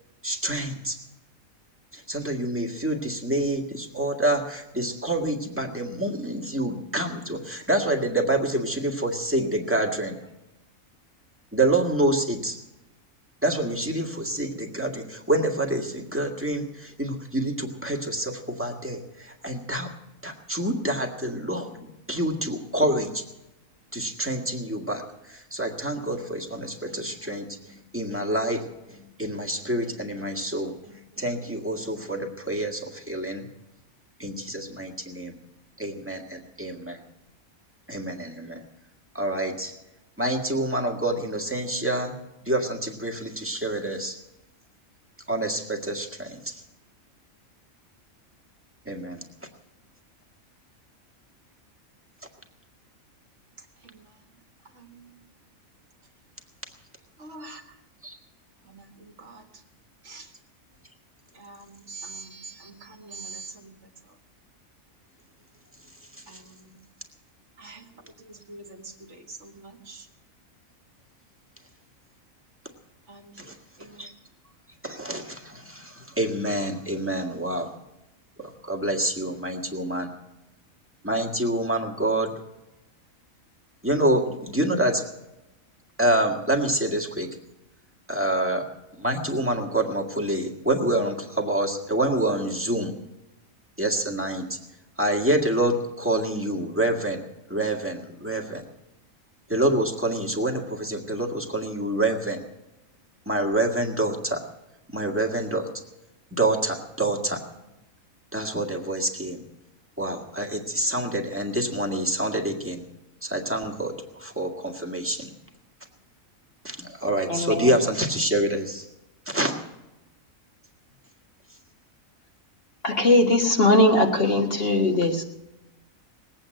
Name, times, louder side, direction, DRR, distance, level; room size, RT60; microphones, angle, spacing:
voice 1, 0.2-1.0 1.9-10.2 11.5-12.6 13.4-19.9 20.2-23.2 23.9-33.5 34.2-35.4 35.8-37.0 37.9-38.6 39.1-39.7 40.2-42.1 42.4-44.2 45.3-46.6 48.9-49.3 58.0-58.2 66.1-66.4 73.4-73.6 74.0-74.1 74.8-77.7 78.4-80.1 81.0-82.3 83.8-85.0 86.0-87.3 88.1-88.7 88.9-93.0 93.8-94.6 95.0-97.2 97.5-98.7 99.5-102.4 103.3-104.4 104.9-105.7 106.3-107.4 108.3-109.4 110.0-112.8 113.2-115.3 116.6-118.9 119.3-119.5, right 1 dB, 10° right, 1 dB, 1.8 m, -27 dB
voice 2, 54.8-55.1 57.2-57.6 58.7-59.4 60.0-60.3 61.4-63.7 66.3-66.7 67.6-67.8 68.3-70.1 73.1-73.3 73.8-74.1, right 3 dB, 55° right, 3 dB, 1.9 m, -44 dB
voice 3, 117.3-117.7 122.8-125.2, left 1 dB, 45° left, 1 dB, 1.9 m, -20 dB
20.0 x 8.9 x 7.7 m, 0.96 s
omnidirectional pair, 1.4 m